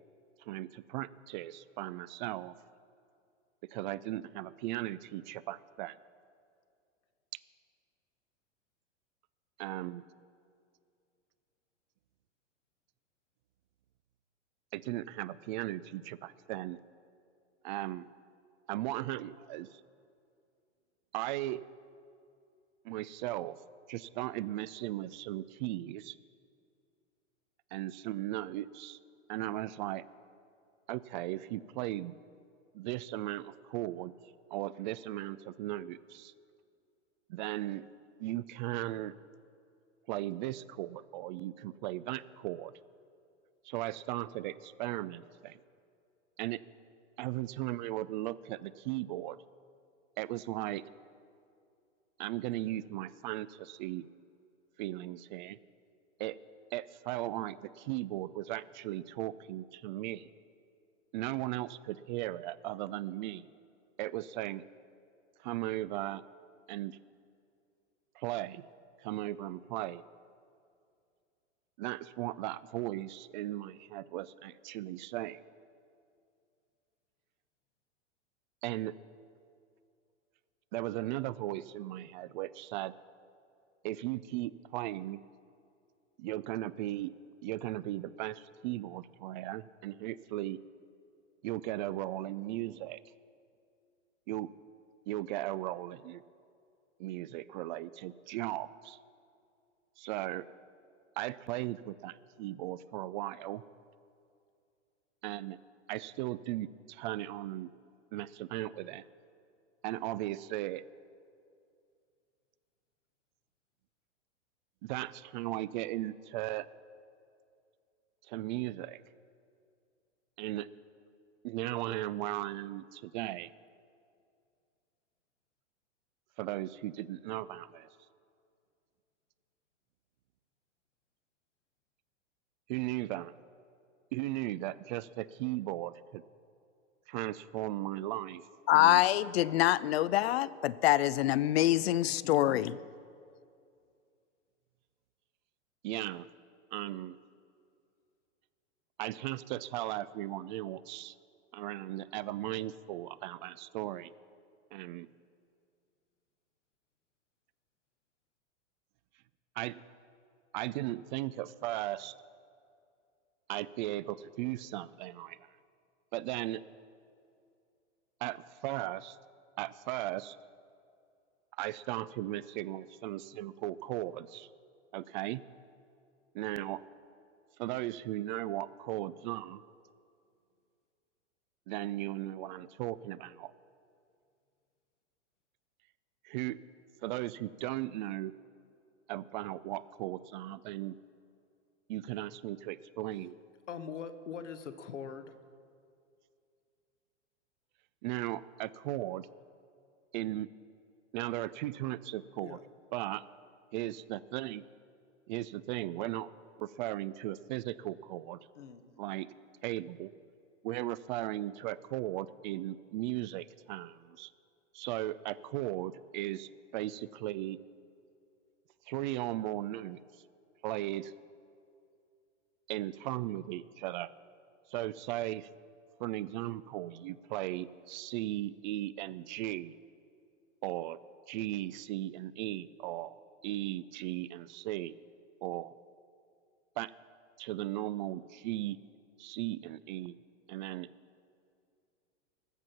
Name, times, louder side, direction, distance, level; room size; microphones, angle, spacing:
voice 1, 0.5-2.5 3.7-6.0 9.6-10.0 14.7-16.8 17.6-18.1 18.7-19.7 21.1-21.6 22.8-23.6 23.9-26.2 27.7-29.0 29.3-30.0 30.9-32.2 32.7-34.1 34.5-36.3 37.3-37.9 38.2-39.1 40.1-42.7 43.7-45.6 46.4-46.6 47.2-49.4 50.2-50.8 52.2-54.0 54.8-55.6 56.2-56.4 56.7-60.3 61.1-63.5 64.0-64.6 65.4-66.2 66.7-67.0 68.2-68.6 69.0-70.0 71.8-75.4 78.6-78.9 80.7-82.9 83.8-85.2 86.2-87.1 87.4-90.6 91.4-93.0 94.3-94.5 95.1-96.2 97.0-99.0 100.0-100.5 101.2-103.6 105.2-105.6 105.9-107.7 108.1-109.0 109.8-110.8 114.8-116.7 118.3-119.0 120.4-120.7 121.4-123.5 126.4-127.9 132.7-133.3 134.1-136.2 137.1-138.4 138.7-139.0 145.8-146.3 146.7-147.2 149.0-151.1 151.5-154.1 154.7-155.1 159.6-159.8 160.5-162.1 163.5-165.4 166.1-166.6 168.2-169.2 169.6-170.4 171.6-174.5 174.9-175.4 176.3-176.8 177.6-179.6 181.7-183.5 186.2-186.6 187.0-188.3 189.1-190.9 191.9-193.4 198.0-199.3 200.1-200.5 201.1-202.6 202.9-203.3 203.7-204.6 205.3-206.3 206.6-208.4 209.0-209.3 209.6-210.1 210.6-214.3 214.7-217.6 218.9-220.0 220.6-221.1 222.7-224.1 224.7-225.5 226.0-229.8 230.6-231.0 231.3-233.2 233.4-235.0 235.4-235.7 236.8-236.9 237.4-238.8 239.2-240.2 240.5-240.9, right 16 dB, 40° right, 0.4 m, -37 dB
voice 2, 138.7-142.8, left 14 dB, 55° left, 0.5 m, -25 dB
voice 3, 142.0-142.6 193.7-195.3 202.4-202.6 208.5-208.8, left 7 dB, 75° left, 1.1 m, -43 dB
20.5 x 7.6 x 5.8 m
hypercardioid pair, 105°, 36 cm